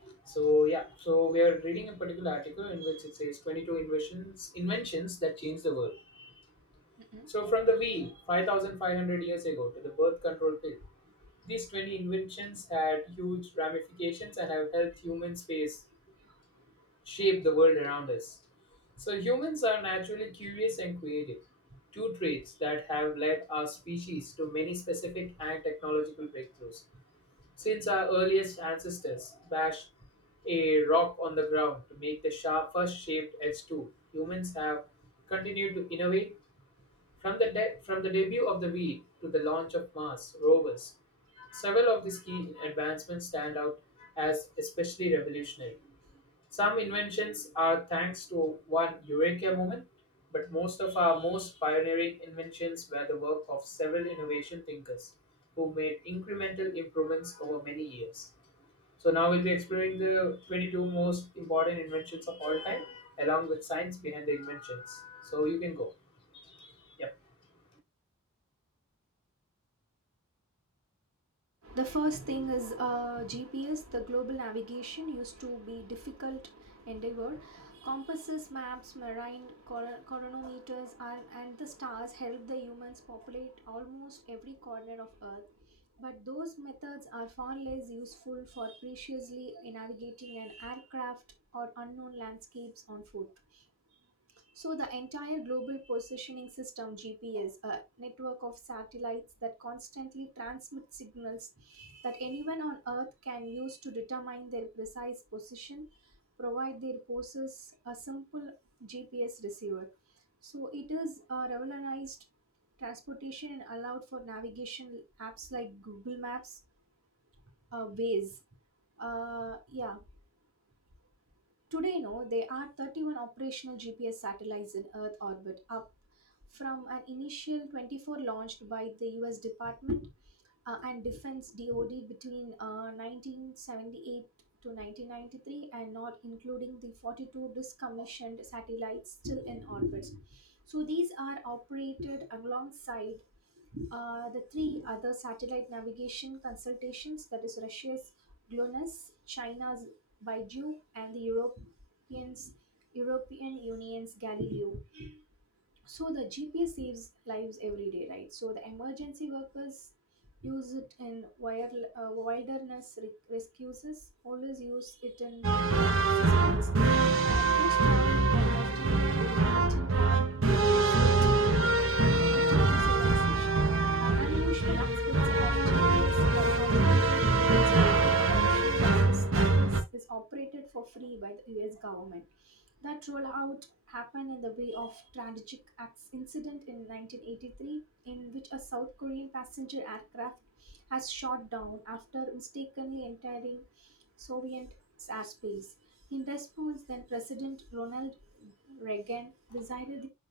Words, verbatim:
So yeah, so we are reading a particular article in which it says twenty-two inventions inventions that changed the world. Mm-mm. So from the wheel five thousand five hundred years ago to the birth control pill, these twenty inventions had huge ramifications and have helped humans face shape the world around us. So humans are naturally curious and creative, two traits that have led our species to many specific and technological breakthroughs. Since our earliest ancestors bashed a rock on the ground to make the sharp first shaped edge tool, humans have continued to innovate. From the, de- from the debut of the wheel to the launch of Mars rovers, several of these key advancements stand out as especially revolutionary. Some inventions are thanks to one eureka moment, but most of our most pioneering inventions were the work of several innovation thinkers who made incremental improvements over many years. So now we'll be exploring the twenty-two most important inventions of all time, along with science behind the inventions. So you can go. Yep. The first thing is uh, G P S. The global navigation used to be difficult endeavor. Compasses, maps, marine chron- chronometers, and, and the stars help the humans populate almost every corner of Earth. But those methods are far less useful for preciously navigating an aircraft or unknown landscapes on foot. So the entire global positioning system G P S, a network of satellites that constantly transmit signals that anyone on earth can use to determine their precise position, provide their possess a simple G P S receiver. So it is uh, revolutionized transportation and allowed for navigation apps like Google Maps, uh, Waze. Uh, yeah, Today, no, there are thirty-one operational G P S satellites in Earth orbit, up from an initial twenty-four launched by the U S Department uh, and Defense D O D between uh, nineteen seventy-eight to nineteen ninety-three, and not including the forty-two discommissioned satellites still in orbit. So these are operated alongside uh, the three other satellite navigation consultations, that is Russia's GLONASS, China's Baiju, and the Europeans European Union's Galileo. So the G P S saves lives every day, right? So the emergency workers use it in wire, uh, wilderness re- rescues. Always use it in assistance. And those traveling by left hand unusual aspects of G P S like is operated for free by the U S government. That rollout happened in the way of tragic acts incident in nineteen eighty-three, in which a South Korean passenger aircraft has shot down after mistakenly entering Soviet airspace. In response, then President Ronald Reagan decided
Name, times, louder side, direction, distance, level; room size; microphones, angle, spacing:
voice 1, 0.3-6.3 7.3-10.8 11.4-15.8 17.1-18.3 19.0-21.4 21.9-26.8 27.6-29.8 30.4-33.9 34.1-34.8 35.3-36.3 37.2-40.9 41.4-43.7 44.2-45.7 46.5-49.8 50.3-55.1 55.6-58.3 59.0-65.9 66.3-66.7 67.0-67.1, equal, 25° left, 2.7 m, -31 dB
voice 2, 71.6-85.4 86.0-91.2 91.5-93.3 94.6-105.8 106.4-108.5 108.8-109.9 110.4-112.2 112.8-116.6 117.7-118.3 119.0-120.0 121.7-125.8 126.5-130.1 130.7-134.2 134.6-143.2 143.7-148.0 148.5-149.9 150.2-151.7 152.1-152.5 152.9-155.2 155.8-159.8 160.4-164.0 164.2-165.5 165.7-166.5 167.2-170.2 170.7-171.1 171.4-171.7 172.3-173.6 174.0-183.6 183.9-187.8 188.0-190.3 190.6-194.7 195.1-195.7 196.1-200.1, right 2 dB, 85° right, 2.2 m, -38 dB
sound 1, 165.4-179.8, right 3 dB, 65° right, 1.1 m, -25 dB
11.5 x 3.9 x 2.4 m
head